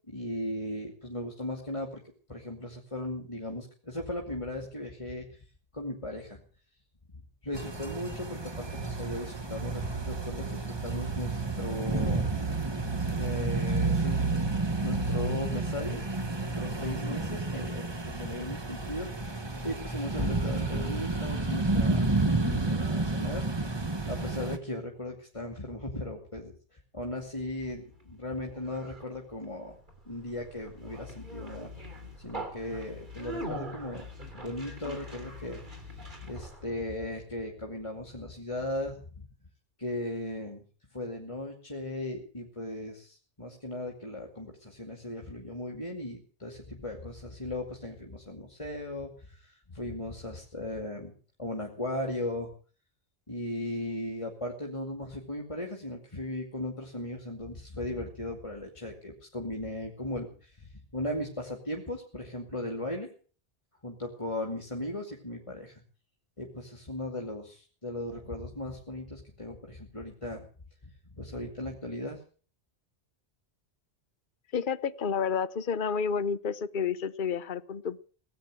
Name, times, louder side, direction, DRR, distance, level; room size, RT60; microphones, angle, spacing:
voice 1, 0.1-2.0 2.3-5.5 5.7-6.4 7.1-12.3 13.2-14.3 14.5-23.4 24.1-29.8 30.1-31.7 32.2-34.1 34.3-39.2 39.8-40.6 40.9-51.1 51.4-52.5 53.3-63.1 63.8-65.8 66.4-70.5 70.8-70.9 71.2-72.2, left 1 dB, 30° left, 0 dB, 2.6 m, -37 dB
sound 1, 7.5-24.6, right 3 dB, 25° right, 1.4 m, -30 dB
Conversation, 27.2-36.7, equal, 45° right, 3.4 m, -43 dB
voice 2, 74.5-78.0, left 6 dB, 50° left, 13 dB, 1.0 m, -30 dB
18.0 x 9.7 x 7.7 m, 0.41 s
omnidirectional pair, 1.1 m